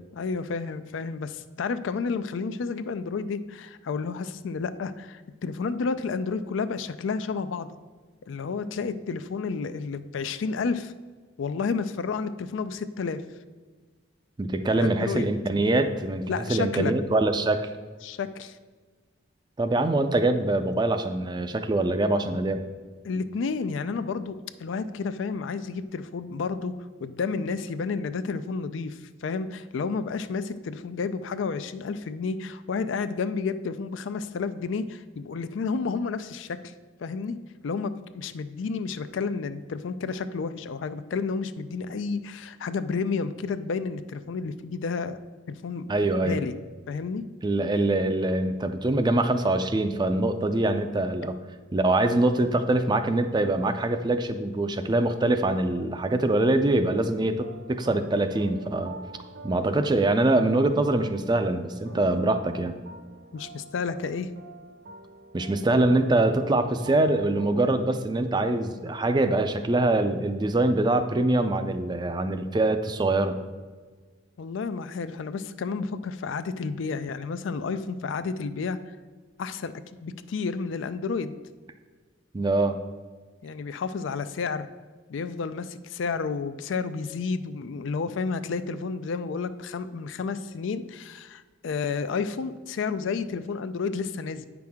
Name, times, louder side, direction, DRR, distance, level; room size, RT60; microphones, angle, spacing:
voice 1, 0.1-7.7 8.3-10.9 11.4-13.2 14.7-15.3 16.3-17.0 18.0-18.6 23.0-26.7 27.0-36.7 37.0-37.4 37.6-45.2 45.5-45.9 46.2-46.5 46.9-47.2 63.3-64.3 74.4-78.8 79.4-79.7 80.0-81.4 83.4-84.7 85.1-94.5, left 5 dB, 75° left, 12 dB, 0.4 m, -31 dB
voice 2, 14.4-17.7 19.6-22.7 45.9-46.4 47.4-51.4 51.7-59.0 59.4-62.7 65.3-73.4 82.3-82.8, right 2 dB, 20° right, 8 dB, 0.4 m, -24 dB
sound 1, 57.4-69.6, right 2 dB, 60° right, 0.8 m, -45 dB
8.6 x 6.0 x 3.6 m, 1.4 s
head